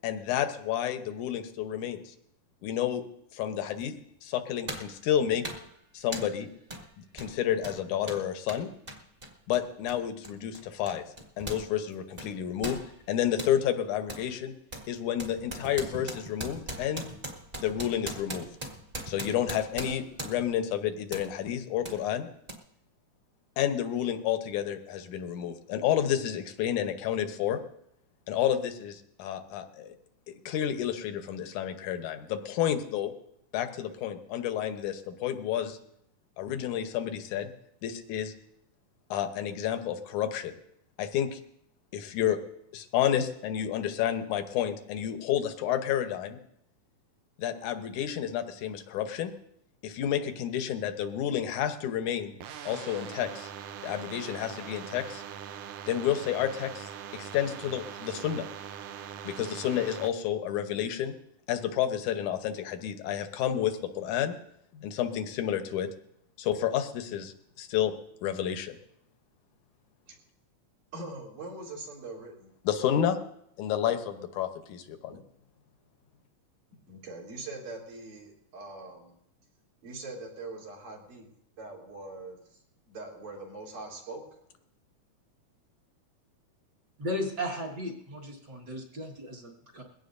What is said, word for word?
And that's why the ruling still remains. We know from the hadith, suckling can still make somebody considered as a daughter or a son, but now it's reduced to five, and those verses were completely removed. And then the third type of aggregation is when the entire verse is removed and the ruling is removed. So you don't have any remnants of it either in hadith or Quran, and the ruling altogether has been removed. And all of this is explained and accounted for, and all of this is uh, uh, clearly illustrated from the Islamic paradigm. The point though, back to the point, underlying this, the point was, originally somebody said, this is uh, an example of corruption. I think if you're honest and you understand my point and you hold us to our paradigm, that abrogation is not the same as corruption. If you make a condition that the ruling has to remain also in text, the abrogation has to be in text, then we'll say our text extends to the, the Sunnah, because the Sunnah is also a revelation. As the Prophet said in authentic hadith, I have come with the Quran and something similar to it. So for us, this is still revelation. When was the Sunnah written? The Sunnah in the life of the Prophet, peace be upon him. Okay, you said that the um, you said that there was a hadith that was that where the Most High spoke. There is a hadith, not just one. There is plenty as a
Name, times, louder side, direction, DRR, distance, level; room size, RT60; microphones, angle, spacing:
voice 1, 0.0-2.1 2.6-3.0 3.3-3.9 4.2-5.4 5.9-6.5 7.1-8.7 9.5-11.0 11.4-12.8 13.1-14.5 14.9-17.1 17.6-18.5 19.1-22.3 23.6-27.6 28.3-29.9 30.3-33.1 33.5-35.8 36.4-37.5 37.8-38.3 39.1-40.6 41.0-41.4 41.9-42.4 42.7-46.4 47.4-49.3 49.8-52.4 52.7-53.5 53.8-55.2 55.9-58.5 59.2-61.1 61.5-64.3 64.7-65.9 66.4-67.9 68.2-68.8 72.6-73.2 73.6-75.2, left 10 dB, 75° left, 8 dB, 2.3 m, -30 dB
sound 1, 3.8-3.9 4.7-5.0 5.4-5.7 6.1-6.4 6.7-6.9 7.1-11.7 11.9-13.6 14.1-14.3 14.7-20.6 21.1-21.3 21.8-22.0 22.5-22.6, right 1 dB, 20° right, 1.5 m, -40 dB
sound 2, 52.4-60.1, right 9 dB, 90° right, 1.3 m, -42 dB
voice 2, 70.9-72.5 75.1-75.2 76.9-79.1 79.8-81.3 81.6-82.6 82.9-84.2, right 2 dB, 75° right, -4 dB, 4.8 m, -42 dB
voice 3, 87.0-89.8, equal, 40° right, 0 dB, 1.8 m, -35 dB
22.0 x 17.0 x 2.6 m, 0.73 s
omnidirectional pair, 3.7 m